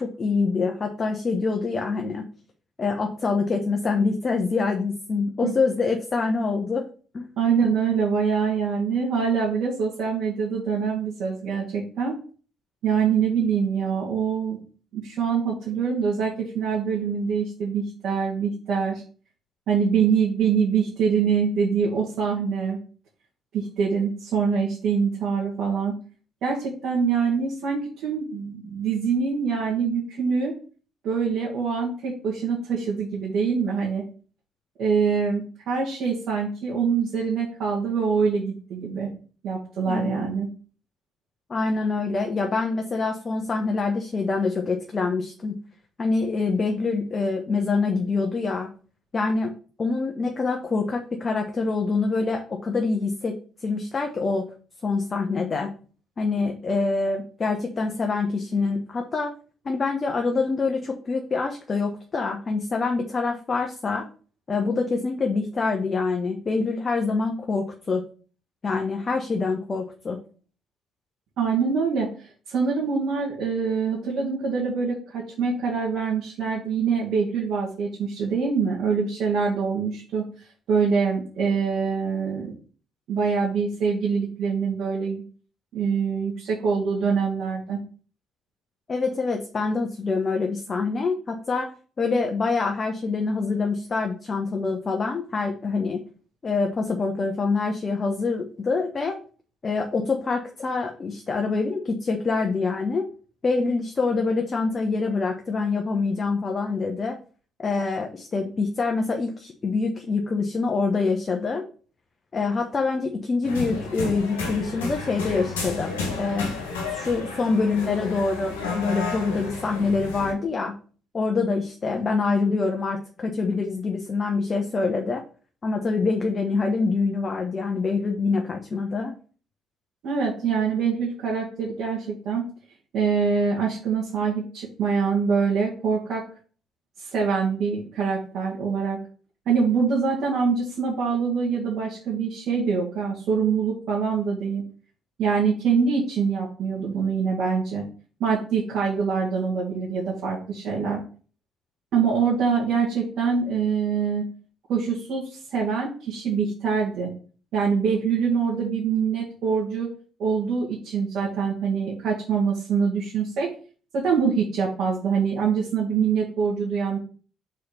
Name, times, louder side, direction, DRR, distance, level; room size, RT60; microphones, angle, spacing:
voice 1, 0.0-2.3 2.8-6.8 7.1-7.3 39.8-40.3 41.5-45.5 46.0-48.7 49.1-49.5 49.8-54.5 54.8-55.7 56.2-59.3 59.6-64.1 64.5-68.0 68.6-70.2 88.9-91.7 92.0-96.0 96.4-99.2 99.6-103.1 103.4-107.2 107.6-111.6 112.3-116.5 116.9-120.7 121.1-125.2 125.6-129.1, left 4 dB, 40° left, 2 dB, 1.1 m, -25 dB
voice 2, 7.4-12.2 12.8-14.6 14.9-19.0 19.7-22.8 23.5-26.0 26.4-30.5 31.0-34.0 34.8-39.1 39.4-40.5 71.4-72.1 72.5-80.2 80.7-82.5 83.1-85.2 85.7-87.8 130.0-132.5 132.9-136.2 137.0-139.0 139.5-144.6 145.2-147.8 148.2-151.0 151.9-154.2 154.7-157.1 157.5-159.9 160.2-163.5 163.9-167.0, right 6 dB, 70° right, -6 dB, 2.2 m, -24 dB
sound 1, 113.4-120.3, left 4 dB, 90° left, 1.7 m, -32 dB
4.9 x 4.3 x 5.7 m, 0.41 s
hypercardioid pair, 50°, 0 cm